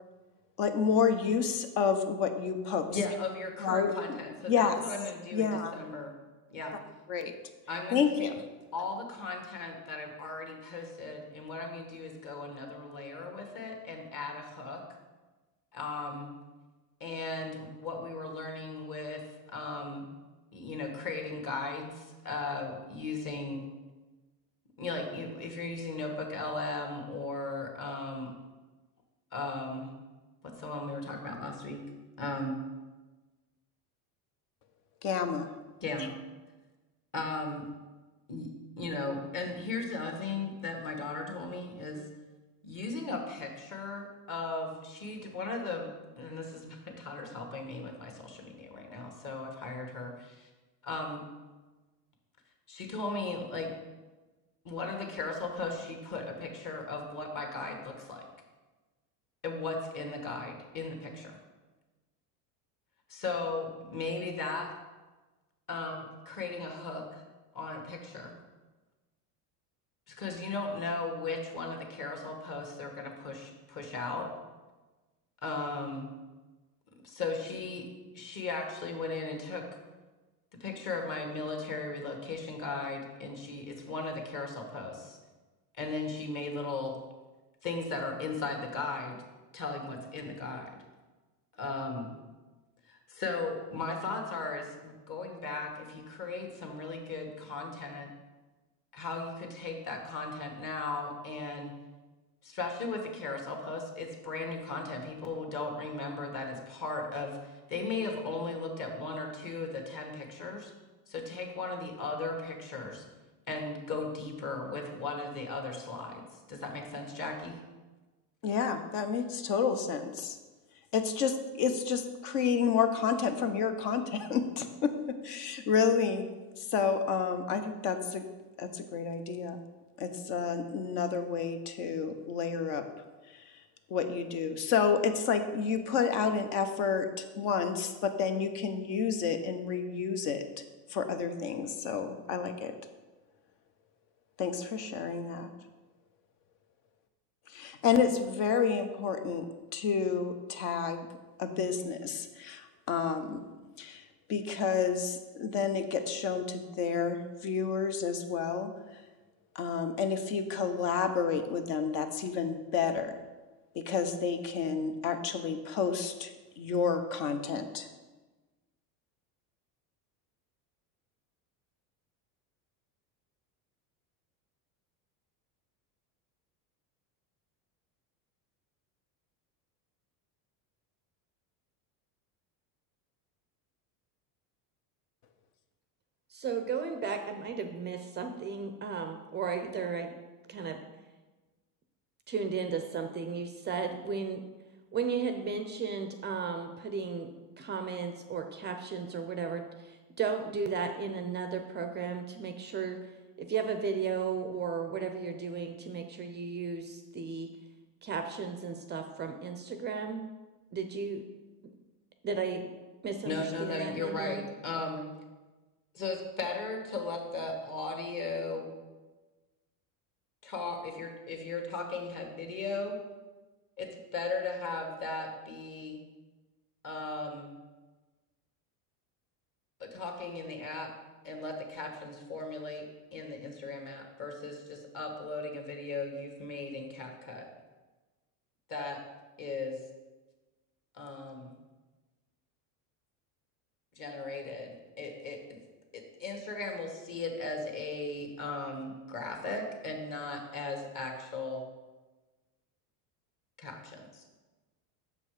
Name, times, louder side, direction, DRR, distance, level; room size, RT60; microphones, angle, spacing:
voice 1, 0.6-2.9 3.6-4.2 4.5-4.8 5.3-5.8 7.1-7.3 7.9-8.3 35.0-35.5 118.4-120.4 120.9-124.9 125.2-126.3 126.6-128.2 128.6-129.6 130.0-132.8 133.3-133.5 133.9-140.4 140.9-142.7 144.4-145.5 147.5-149.5 149.7-151.1 151.4-153.5 153.8-154.0 154.3-158.7 159.5-163.2 163.7-167.9, left 6 dB, 60° left, 8 dB, 1.0 m, -30 dB
voice 2, 2.9-6.2 6.5-6.7 7.7-8.3 8.7-14.8 15.7-16.3 17.0-20.1 20.5-23.6 24.8-28.3 29.3-29.9 30.4-31.8 32.2-32.6 35.8-36.1 37.1-37.7 38.3-38.5 38.8-42.0 42.6-45.9 46.2-50.5 50.8-51.2 52.7-53.7 54.6-58.3 59.4-61.4 63.1-64.7 65.7-67.2 67.5-68.3 70.1-74.3 75.4-76.1 77.0-77.9 78.1-79.6 80.6-85.2 85.8-87.0 87.6-89.2 89.5-90.7 91.5-92.2 92.9-98.1 98.9-101.7 102.4-110.7 111.1-113.0 113.5-117.6 213.2-215.0 215.9-218.7 220.4-223.0 223.8-226.0 226.8-227.5 229.8-230.9 231.2-237.5 238.7-239.0 239.4-239.8 240.9-241.6 243.9-245.4 245.9-251.6 253.6-254.2, left 3 dB, 40° left, 3 dB, 1.7 m, -37 dB
voice 3, 186.3-190.2 190.5-190.8 192.3-194.4 194.9-197.3 197.6-203.1 203.4-207.5 208.0-210.3 210.7-211.2 212.2-212.7 213.0-214.4, right 6 dB, 25° right, 7 dB, 0.4 m, -35 dB
6.8 x 5.3 x 4.8 m, 1.2 s
supercardioid pair, 105°, 49 cm